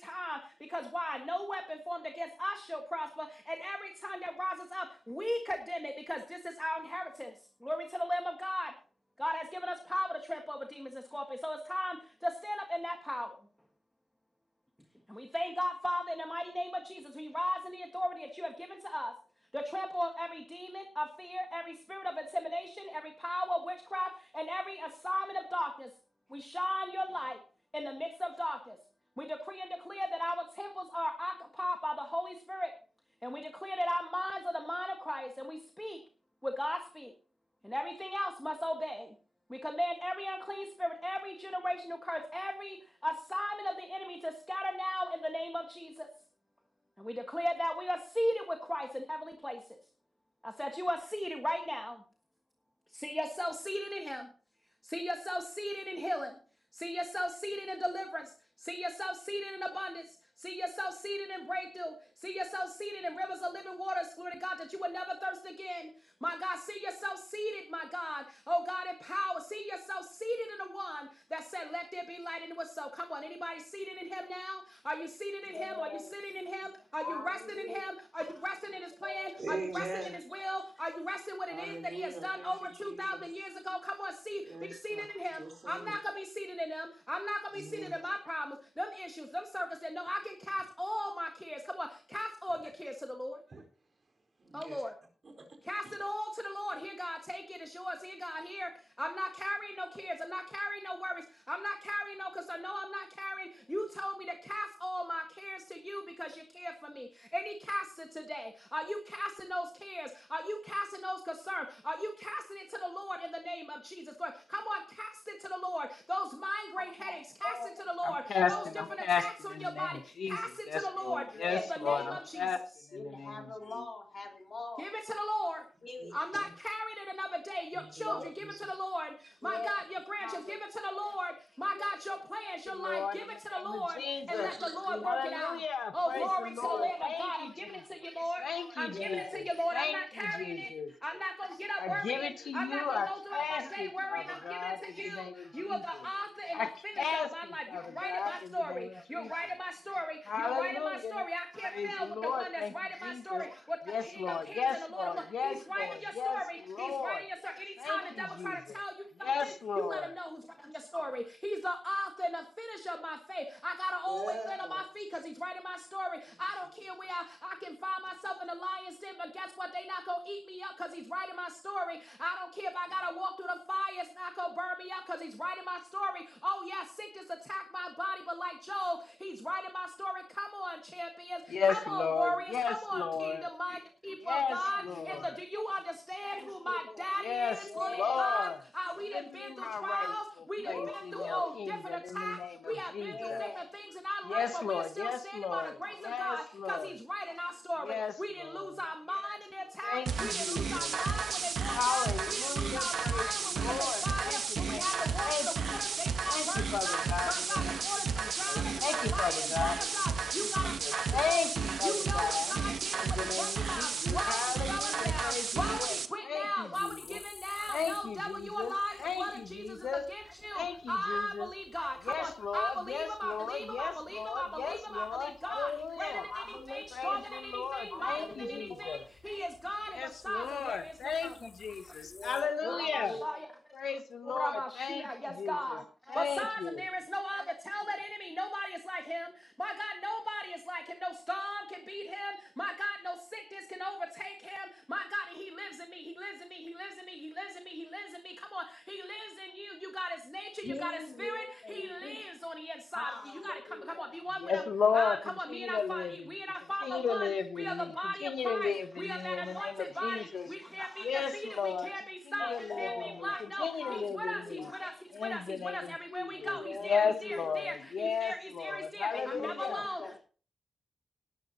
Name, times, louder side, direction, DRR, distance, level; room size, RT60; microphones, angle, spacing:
voice 1, 0.1-0.4 0.7-1.6 1.9-3.1 3.5-6.2 6.6-7.0 7.7-8.7 9.2-10.6 11.1-12.0 12.2-13.3 15.3-16.7 17.2-18.5 18.9-19.1 19.7-21.6 21.9-22.0 22.3-22.7 23.2-24.1 24.3-24.8 25.0-25.7 26.3-27.3 27.7-28.1 28.4-28.6 29.3-30.7 30.9-31.3 31.6-32.7 33.2-36.0 36.4-36.8 37.7-39.0 39.8-42.7 43.0-44.2 44.5-45.9 47.3-49.2 49.4-49.5 50.6-51.9 53.0-54.2 54.9-56.3 56.8-58.2 58.7-59.9 60.4-61.9 62.2-64.5 64.8-65.8 66.2-68.2 68.5-71.0 71.3-72.4 72.8-74.6 74.9-75.7 76.1-76.7 76.9-84.4 84.8-85.4 85.7-87.6 87.9-88.5 88.8-89.6 89.9-90.2 90.5-91.9 92.1-92.9 93.2-93.3 94.5-94.9 95.7-98.7 99.0-101.1 101.5-104.1 104.5-105.6 105.9-106.3 106.6-107.0 107.3-107.8 108.3-111.2 111.5-113.2 113.4-113.8 114.2-115.1 115.5-117.5 117.9-118.2 118.5-118.7 119.2-119.9 120.3-120.5 120.8-121.2 121.5-122.2 124.8-124.9 125.2-125.6 126.1-128.2 128.7-129.1 129.4-130.6 130.8-131.3 131.6-133.2 133.5-134.0 134.3-135.6 135.9-137.6 138.2-138.4 138.8-140.7 141.0-142.3 142.5-143.4 143.7-144.7 145.0-145.3 145.6-146.7 147.1-147.6 148.0-150.2 150.4-153.5 154.0-158.9 159.4-160.3 160.9-165.0 165.4-166.1 166.4-167.5 167.8-170.7 171.1-175.0 175.4-176.8 177.5-181.4 181.7-183.8 184.0-185.8 186.1-187.9 188.2-188.5 188.7-190.2 190.5-190.7 191.1-191.8 192.1-192.4 192.7-193.1 193.4-193.5 193.7-196.4 196.7-197.8 198.2-204.4 204.7-205.3 205.7-207.0 207.3-208.0 208.4-213.0 213.4-214.4 214.7-215.8 216.1-219.6 220.1-225.7 226.0-229.0 229.2-229.9 230.2-230.9 231.2-231.3 232.6-233.4 234.3-235.8 236.1-239.3 239.6-241.6 241.9-242.3 242.6-248.0 248.5-253.1 253.4-253.6 254.0-254.6 254.9-257.3 257.6-258.7 259.0-261.0 261.3-262.5 262.8-264.9 265.2-265.4 265.7-270.2, equal, 5° left, 4 dB, 1.5 m, -37 dB
voice 2, 75.4-76.1 77.0-77.8 79.0-79.4 117.0-117.7 118.5-119.0 121.3-122.2 122.9-124.9 125.8-126.2 128.1-128.2 129.4-129.7 130.2-130.6 131.7-131.9 134.3-135.0 136.1-136.3 136.6-136.9 138.9-139.3 186.4-187.0 187.6-188.5 190.6-191.5 193.1-193.7 226.1-227.0 227.9-228.8 232.0-233.4 250.6-252.2 252.9-254.1 262.4-263.2 263.8-264.7 266.5-267.5 269.1-270.1, left 3 dB, 45° left, 2 dB, 3.3 m, -42 dB
voice 3, 79.4-80.1 81.5-83.2 84.4-85.9 87.5-88.1 93.5-93.6 94.4-94.8 95.2-95.5 95.8-95.9 126.0-126.5 127.7-128.7 133.9-134.8 164.1-164.8 183.1-183.4 184.9-185.2, right 2 dB, 40° right, 3 dB, 4.2 m, -43 dB
voice 4, 118.0-119.2 119.5-120.4 120.7-122.6 122.9-123.5 132.7-134.5 135.0-137.8 138.4-139.5 139.7-140.9 141.8-145.8 146.5-147.3 147.7-149.3 150.3-151.2 151.7-152.7 153.0-153.4 153.9-156.4 156.7-157.2 157.8-158.0 158.4-158.6 159.2-160.1 181.5-183.5 184.2-185.4 187.2-187.6 188.0-188.6 189.1-190.1 190.7-193.4 194.3-195.8 196.0-196.9 197.8-198.8 199.8-201.0 201.7-204.4 204.7-204.8 205.2-205.8 206.3-207.3 207.6-207.8 208.2-209.8 210.6-212.5 213.0-216.0 216.2-217.2 217.7-218.7 219.0-220.1 220.5-221.5 222.0-226.2 226.9-229.0 229.9-233.1 233.7-235.8 236.1-236.8 254.4-256.3 256.8-257.9 258.2-260.5 261.0-261.9 262.3-262.9 263.2-263.3 263.6-264.7 265.1-266.6 266.8-269.8, left 6 dB, 85° left, 9 dB, 1.3 m, -35 dB
sound 1, 200.1-216.1, right 6 dB, 75° right, 1.3 m, -33 dB
sound 2, 216.7-232.4, left 4 dB, 65° left, 3.1 m, -57 dB
18.0 x 12.0 x 2.8 m, 0.38 s
wide cardioid pair, 155°, 0 cm